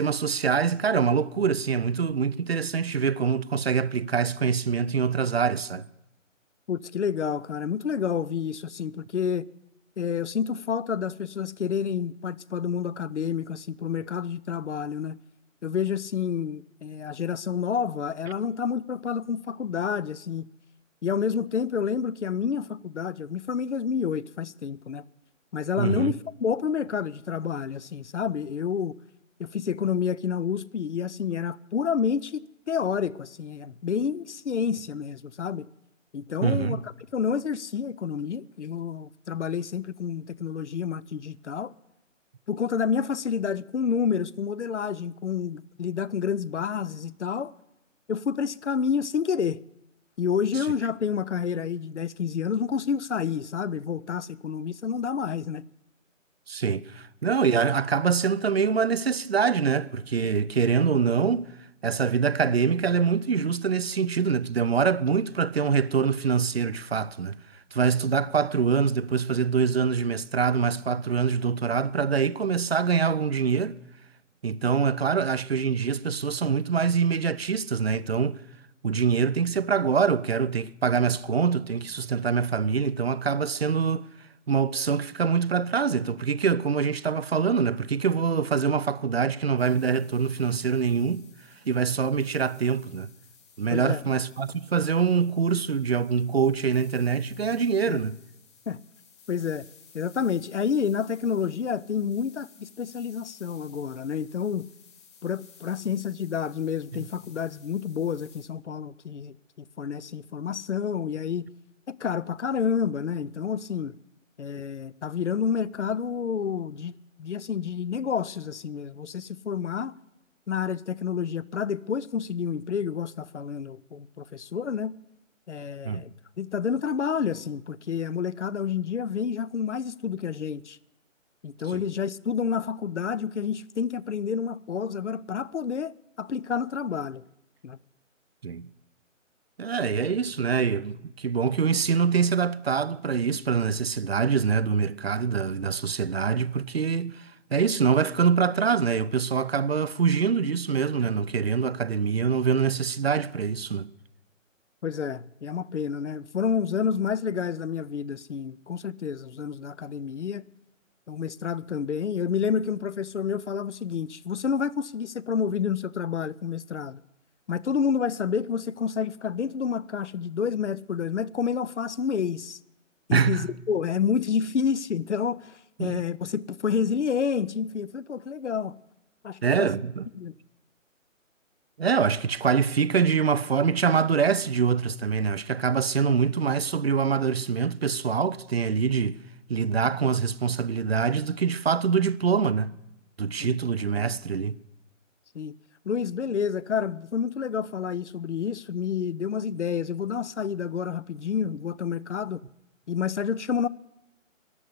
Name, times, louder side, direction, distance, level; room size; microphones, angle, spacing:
voice 1, 0.0-5.9 25.8-26.1 36.4-36.8 56.5-61.5 61.8-67.4 67.7-73.8 74.4-78.4 78.8-84.1 84.5-91.2 91.7-93.1 93.6-98.2 106.9-107.1 125.8-126.0 131.7-131.8 138.4-138.7 139.6-147.2 147.5-153.9 173.1-173.5 175.8-176.1 179.4-180.1 181.8-189.2 189.5-192.7 193.2-194.6, right 6 dB, 50° right, 0.6 m, -24 dB
voice 2, 6.7-9.4 10.0-15.2 15.6-20.5 21.0-25.0 25.5-26.1 26.4-29.0 29.4-35.7 36.1-41.7 42.5-47.5 48.1-49.6 50.2-55.6 93.7-94.0 97.9-98.0 98.7-98.8 99.3-99.6 99.9-104.7 105.2-111.5 111.9-114.0 114.4-116.9 117.2-120.0 120.5-125.0 125.5-126.1 126.4-130.8 131.4-137.2 137.6-137.8 154.8-160.4 161.1-167.0 167.5-172.6 173.1-178.7 179.2-179.7 180.1-180.3 193.4-193.6 195.3-195.5 195.9-202.4 202.9-203.7, left 7 dB, 60° left, 0.6 m, -29 dB
sound 1, 89.6-108.5, left 6 dB, 20° left, 1.7 m, -56 dB
14.5 x 11.0 x 6.7 m
figure-of-eight pair, 160°, 39 cm